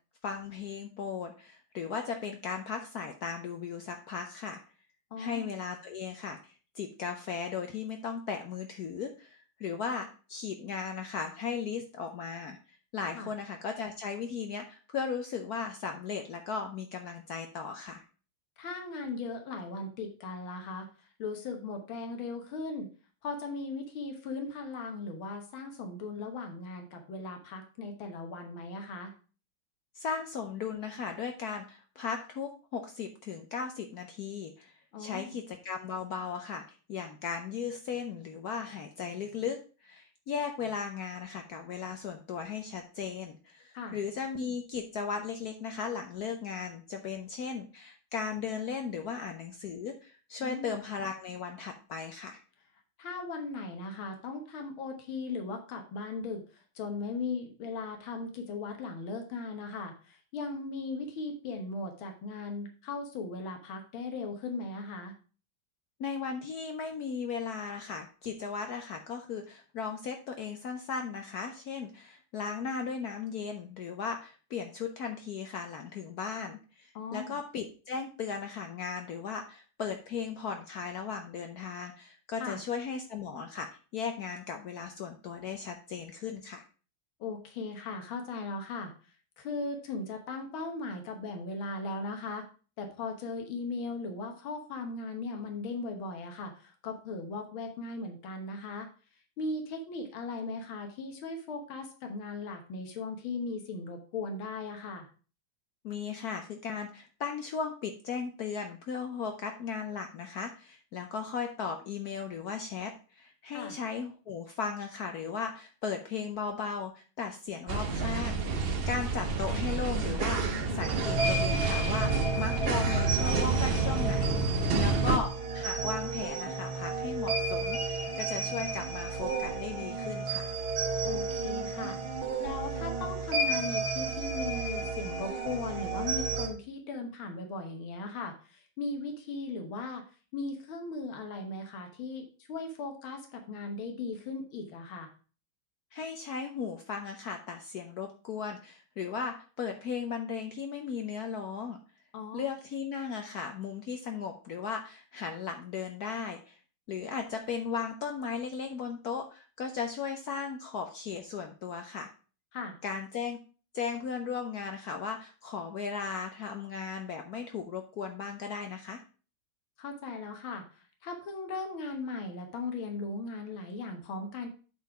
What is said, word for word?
ฟังเพลงโปรดหรือว่าจะเป็นการพักสายตาดูวิวสักพักค่ะอ๋อให้เวลาตัวเองค่ะจิบกาแฟโดยที่ไม่ต้องแตะมือถือหรือว่าขีดงานนะคะให้ลิสต์ออกมาหลายคนนะค่ะคะก็จะใช้วิธีเนี้ยเพื่อรู้สึกว่าสำเร็จแล้วก็มีกำลังใจต่อค่ะ ถ้างานเยอะหลายวันติดกันล่ะคะรู้สึกหมดแรงเร็วขึ้นพอจะมีวิธีฟื้นพลังหรือว่าสร้างสมดุลระหว่างงานกับเวลาพักในแต่ละวันไหมอะคะสร้างสมดุลนะคะด้วยการพักทุกหกสิบถึงเก้าสิบนาทีอ๋อใช้กิจกรรมเบาๆอะค่ะอย่างการยืดเส้นหรือว่าหายใจลึกๆแยกเวลางานนะคะกับเวลาส่วนตัวให้ชัดเจนค่ะ หรือจะมีกิจวัตรเล็กๆนะคะหลังเลิกงานจะเป็นเช่นการเดินเล่นหรือว่าอ่านหนังสือช่วยเติมพลังในวันถัดไปค่ะ ถ้าวันไหนนะคะต้องทำโอทีหรือว่ากลับบ้านดึกจนไม่มีเวลาทำกิจวัตรหลังเลิกงานนะคะยังมีวิธีเปลี่ยนโหมดจากงานเข้าสู่เวลาพักได้เร็วขึ้นไหมอะคะในวันที่ไม่มีเวลาค่ะกิจวัตรอะค่ะก็คือลองเซตตัวเองสั้นๆนะคะเช่นล้างหน้าด้วยน้ำเย็นหรือว่าเปลี่ยนชุดทันทีค่ะหลังถึงบ้านอ๋อแล้วก็ปิดแจ้งเตือนนะคะงานหรือว่าเปิดเพลงผ่อนคลายระหว่างเดินทางก็ค่ะจะช่วยให้สมองค่ะแยกงานกับเวลาส่วนตัวได้ชัดเจนขึ้นค่ะ โอเคค่ะเข้าใจแล้วค่ะคือถึงจะตั้งเป้าหมายกับแบ่งเวลาแล้วนะคะแต่พอเจออีเมลหรือว่าข้อความงานเนี่ยมันเด้งบ่อยๆอะค่ะก็เผลอวอกแวกง่ายเหมือนกันนะคะมีเทคนิคอะไรไหมคะที่ช่วยโฟกัสกับงานหลักในช่วงที่มีสิ่งรบกวนได้อะค่ะมีค่ะคือการตั้งช่วงปิดแจ้งเตือนเพื่อโฟกัสงานหลักนะคะแล้วก็ค่อยตอบอีเมลหรือว่าแชทให้ค่ะ ใช้หูฟังอะค่ะหรือว่าเปิดเพลงเบาๆตัดเสียงรอบข้างการจัดโต๊ะให้โล่งหรือว่าสังเกตตัวเองค่ะว่ามักมองในช่องว่างช่วงไหนแล้วก็หากวางแผนนะคะพักให้เหมาะสมก็จะช่วยกลับมาโฟกัสได้ดีขึ้นค่ะ โอเคค่ะแล้วถ้าต้องทำงานในที่ที่มีเสียงรบกวนหรือว่ามีคนที่เดินผ่านบ่อยๆอย่างเงี้ยค่ะมีวิธีหรือว่ามีเครื่องมืออะไรไหมคะที่ช่วยโฟกัสกับงานได้ดีขึ้นอีกอะค่ะให้ใช้หูฟังอะค่ะตัดเสียงรบกวนหรือว่าเปิดเพลงบรรเลงที่ไม่มีเนื้อร้องอ๋อเลือกที่นั่งอะค่ะมุมที่สงบหรือว่าหันหลังเดินได้หรืออาจจะเป็นวางต้นไม้เล็กๆบนโต๊ะก็จะช่วยสร้างขอบเขตส่วนตัวค่ะค่ะการแจ้งแจ้งเพื่อนร่วมงานค่ะว่าขอเวลาทำงานแบบไม่ถูกรบกวนบ้างก็ได้นะคะ เข้าใจแล้วค่ะถ้าเพิ่งเริ่มงานใหม่และต้องเรียนรู้งานหลายอย่างพร้อมกัน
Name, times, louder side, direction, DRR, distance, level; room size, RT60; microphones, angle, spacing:
voice 1, 0.2-4.6 5.2-12.6 12.9-18.0 29.9-34.7 35.0-36.6 36.9-52.4 66.0-86.6 105.8-130.5 145.9-151.8 152.3-156.6 156.9-162.1 162.8-163.4 163.7-169.0, left 6 dB, 65° left, 5 dB, 1.0 m, -36 dB
voice 2, 5.1-5.5 13.1-13.3 18.6-22.9 23.2-29.1 34.9-35.4 43.7-44.0 50.4-50.8 53.0-56.4 56.8-65.2 77.0-77.4 82.4-82.6 87.2-88.9 89.4-92.5 92.8-98.9 99.4-105.1 113.5-113.8 124.7-125.1 131.0-132.0 132.4-140.0 140.3-145.1 152.1-152.5 162.5-162.8 169.8-174.5, left 3 dB, 85° left, 4 dB, 2.0 m, -38 dB
sound 1, 117.7-125.2, right 3 dB, 65° right, 0.5 m, -29 dB
sound 2, 120.8-136.5, right 3 dB, 90° right, 2.3 m, -32 dB
8.3 x 4.1 x 4.7 m, 0.37 s
omnidirectional pair, 2.2 m